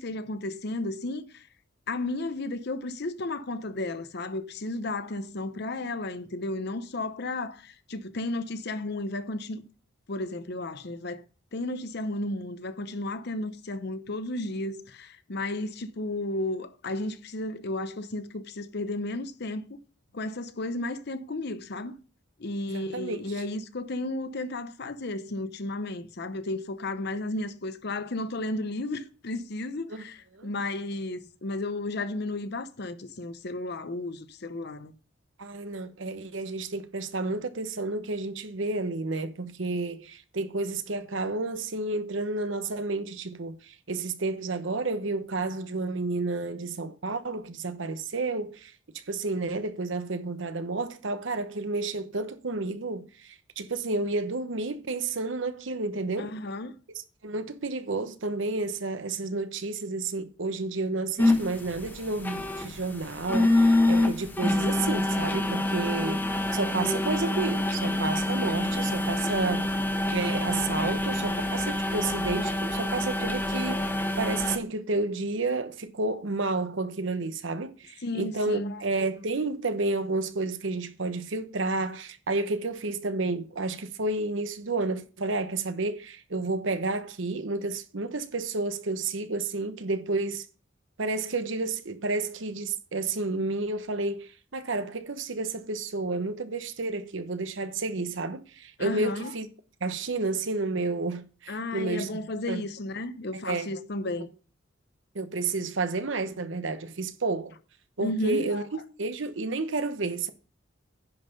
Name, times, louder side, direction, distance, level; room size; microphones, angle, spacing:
voice 1, 0.0-1.5 1.9-9.6 10.1-11.2 11.5-19.8 20.1-22.0 22.4-34.9 56.2-56.7 78.0-78.8 98.8-99.3 101.5-104.3 108.0-108.7, left 2 dB, 55° left, 0.8 m, -33 dB
voice 2, 22.7-23.2 29.9-30.5 35.4-56.4 57.2-66.2 66.5-69.7 70.1-73.9 74.2-90.5 91.0-99.5 99.8-102.2 102.5-102.7 103.3-103.7 104.2-104.3 105.1-107.5 108.0-108.6 109.0-110.3, right 3 dB, 70° right, 0.9 m, -31 dB
sound 1, 61.2-74.6, left 1 dB, 10° left, 1.1 m, -26 dB
10.0 x 5.7 x 5.3 m
head